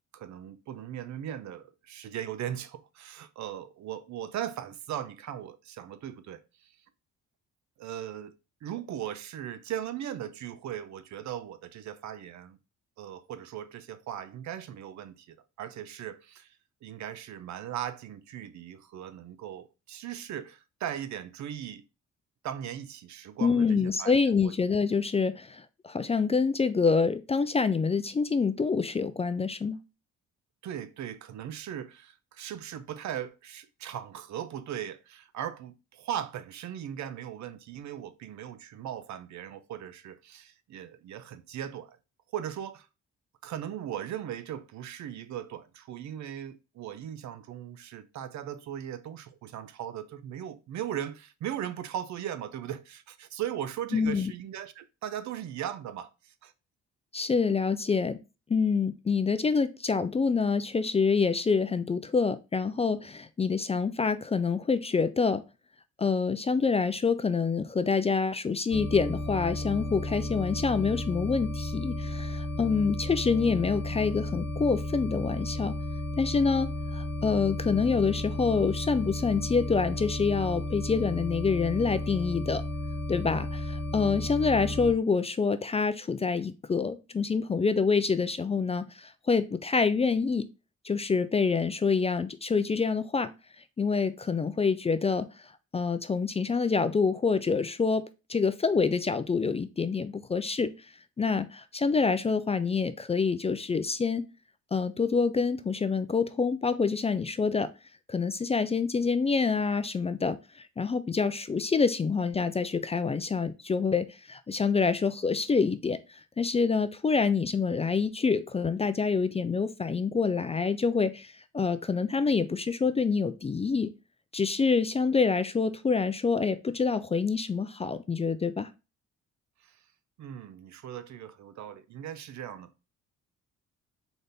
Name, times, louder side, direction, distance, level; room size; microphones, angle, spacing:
voice 1, 0.1-6.4 7.8-8.3 8.6-12.6 13.0-16.5 16.8-21.8 22.4-24.1 24.4-24.5 30.6-42.0 42.3-42.9 43.4-56.5 129.6-129.8 130.2-132.7, right 10 dB, 70° right, 0.6 m, -38 dB
voice 2, 23.4-29.8 53.9-54.3 57.1-58.2 58.5-65.4 66.0-75.7 76.2-82.6 83.1-90.5 90.8-93.3 93.8-95.3 95.7-100.7 101.2-104.3 104.7-107.7 108.1-123.9 124.3-128.7, left 5 dB, 20° left, 0.4 m, -27 dB
sound 1, 68.7-84.9, left 1 dB, 55° left, 1.4 m, -33 dB
4.0 x 3.9 x 3.3 m
cardioid pair, 90°, 30 cm